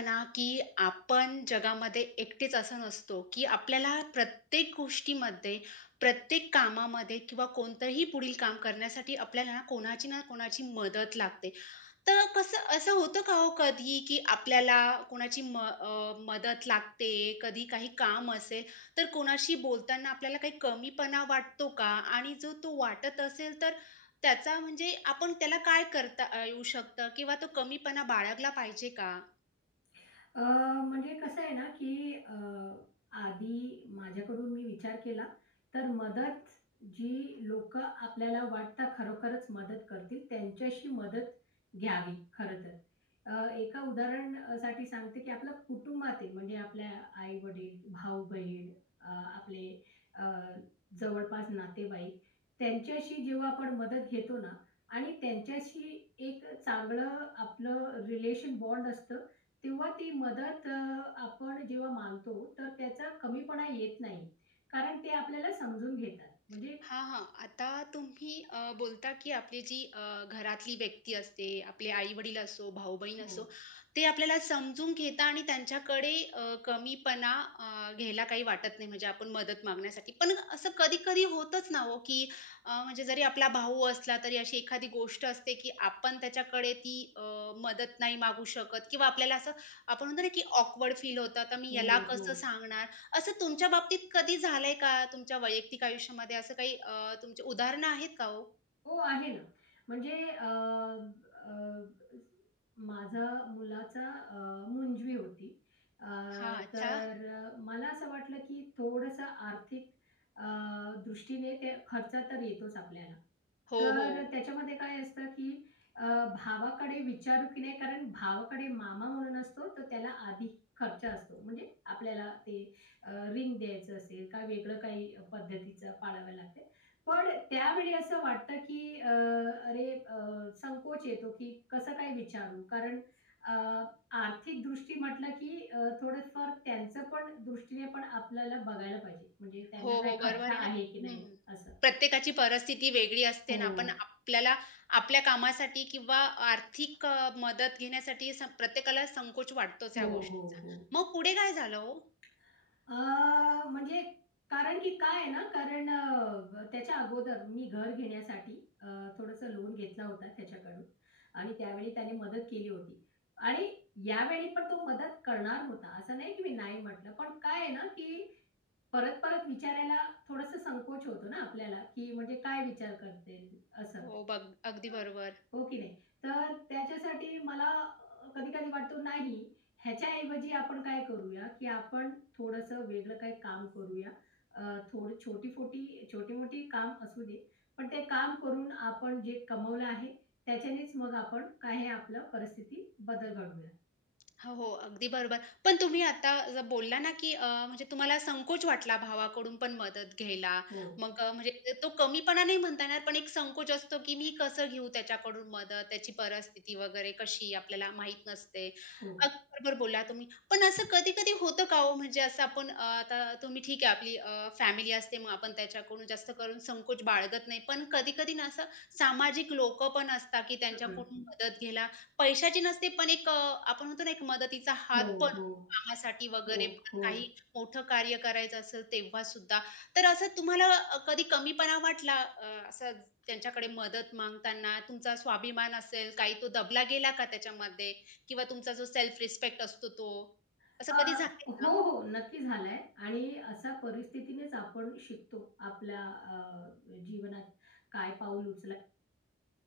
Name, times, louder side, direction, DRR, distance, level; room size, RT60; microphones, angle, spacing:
voice 1, 0.0-29.2 66.8-98.4 106.3-107.0 113.7-114.2 139.8-140.7 141.0-141.4 141.8-143.9 144.3-150.2 150.9-152.0 174.0-175.3 194.4-225.4 225.7-226.7 227.0-227.3 227.5-233.0 233.3-240.2 240.8-241.3 241.6-241.7, left 5 dB, 45° left, 13 dB, 1.0 m, -33 dB
voice 2, 29.9-32.8 33.1-35.3 35.7-36.5 36.8-41.3 41.7-42.7 43.3-48.8 49.0-49.7 50.1-50.6 50.9-52.1 52.6-54.6 54.9-59.3 59.6-64.3 64.7-66.8 73.2-73.4 91.7-92.3 98.8-99.5 99.9-102.2 102.8-105.5 106.0-109.8 110.4-113.2 113.8-115.6 115.9-120.5 120.8-126.5 127.1-133.0 133.4-141.6 143.5-143.9 150.0-150.8 152.9-154.2 154.5-160.8 161.3-162.9 163.4-168.3 168.9-174.1 174.9-175.0 175.5-175.9 176.2-179.5 179.8-184.1 184.5-187.4 187.8-190.1 190.5-193.7 200.7-200.9 209.0-209.2 220.8-221.0 224.9-225.6 226.5-227.2 240.9-248.7, left 2 dB, 70° left, -1 dB, 7.3 m, -37 dB
14.5 x 10.0 x 3.5 m, 0.30 s
head